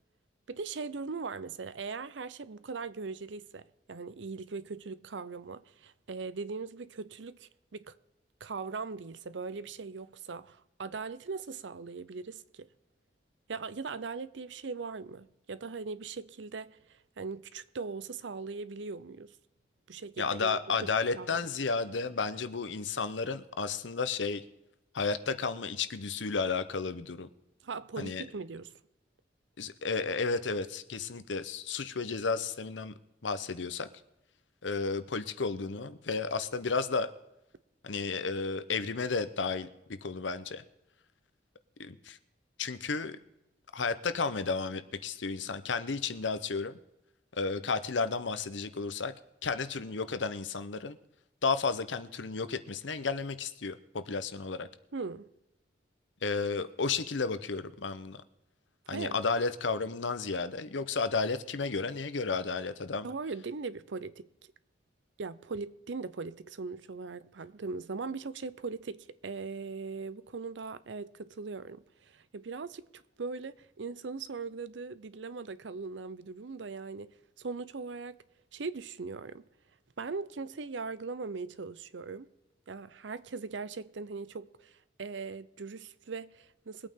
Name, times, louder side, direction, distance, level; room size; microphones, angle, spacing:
voice 1, 0.5-7.9 8.4-12.7 13.5-16.8 17.2-19.3 19.9-20.6 21.1-21.4 27.6-28.7 54.9-55.3 58.9-59.2 63.0-64.3 65.2-77.1 77.4-78.2 78.5-79.4 80.0-82.3 82.7-86.9, right 4 dB, 85° right, 0.6 m, -40 dB
voice 2, 20.2-24.4 24.9-27.3 28.0-28.2 29.6-32.9 33.2-33.9 34.6-37.1 37.8-39.7 40.0-40.6 41.8-42.2 42.6-43.2 43.7-46.8 47.3-49.1 49.4-51.0 51.4-54.7 56.2-58.2 58.9-63.1, left 4 dB, 90° left, 0.8 m, -32 dB
22.0 x 8.8 x 3.7 m
head